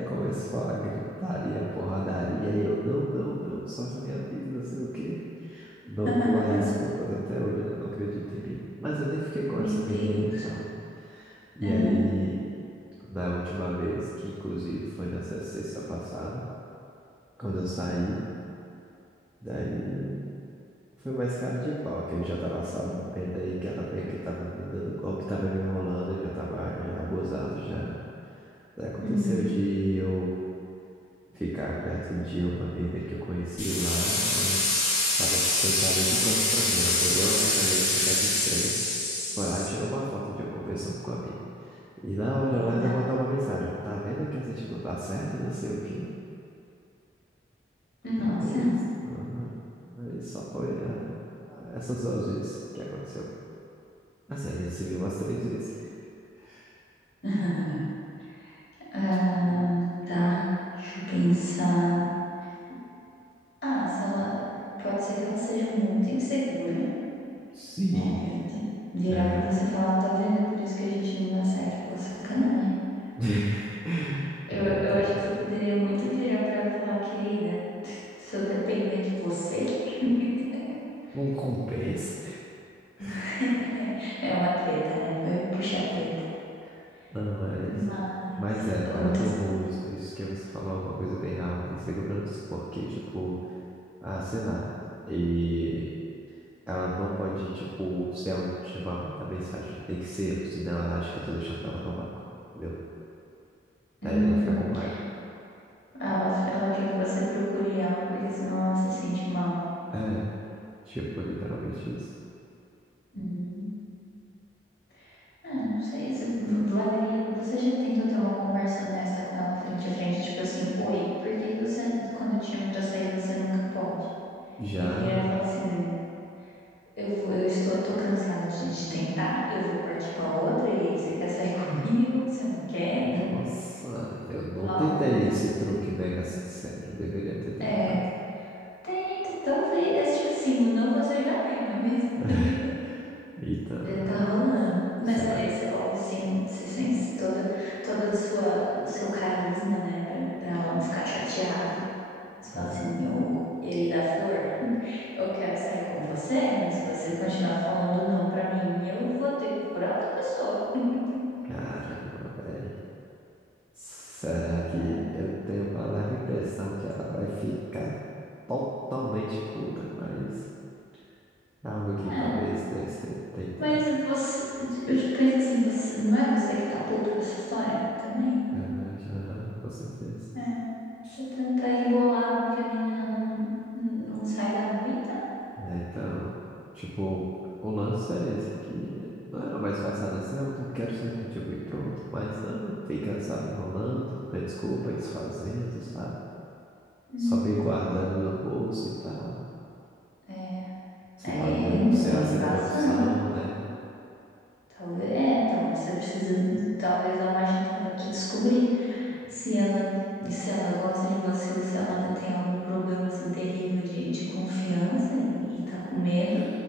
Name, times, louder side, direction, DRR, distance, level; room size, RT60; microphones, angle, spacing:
voice 1, 0.0-10.6 10.9-12.4 13.1-16.4 17.4-18.2 19.4-20.3 21.0-27.9 28.8-30.4 31.3-34.6 35.2-38.9 39.4-41.3 41.6-46.1 48.2-48.7 49.0-49.5 49.9-51.2 51.5-53.3 54.3-55.9 56.4-56.7 67.5-68.2 69.1-69.4 73.2-75.3 81.1-82.4 83.0-83.3 84.0-84.1 86.6-86.8 87.1-87.9 88.4-93.5 94.0-94.7 95.1-95.9 96.7-102.1 102.5-102.8 104.0-104.9 109.9-110.2 110.8-112.1 124.6-125.3 133.0-138.0 138.4-138.5 142.2-142.5 142.8-143.1 143.4-144.2 145.0-145.4 152.5-152.8 161.5-162.7 163.8-167.9 168.5-170.4 171.6-173.8 178.5-180.3 181.0-181.2 185.6-186.3 186.7-187.3 187.6-196.2 197.2-199.4 201.2-203.7, right 1 dB, 10° right, -8 dB, 0.3 m, -31 dB
voice 2, 6.1-6.6 9.6-10.4 11.6-12.0 29.0-29.5 42.5-42.9 48.0-48.7 57.2-57.9 58.4-58.5 58.9-60.4 60.7-62.1 63.6-66.9 67.9-68.6 68.9-72.7 74.5-75.1 75.4-80.8 81.1-81.2 83.0-86.3 87.7-88.4 88.9-89.3 104.0-104.9 106.0-109.6 113.1-113.8 115.4-124.0 124.8-125.9 127.0-133.2 134.6-135.3 137.6-138.0 138.8-142.0 143.8-151.8 152.4-153.4 153.6-161.2 164.7-165.0 172.0-172.3 173.6-178.4 180.3-180.6 181.2-183.5 183.7-185.2 197.1-197.6 200.3-200.7 201.2-203.1 204.7-209.9 210.2-216.4, equal, 60° left, -7 dB, 1.3 m, -27 dB
sound 1, 33.6-39.7, left 2 dB, 90° left, 1.3 m, -25 dB
5.2 x 3.9 x 2.4 m, 2.7 s
head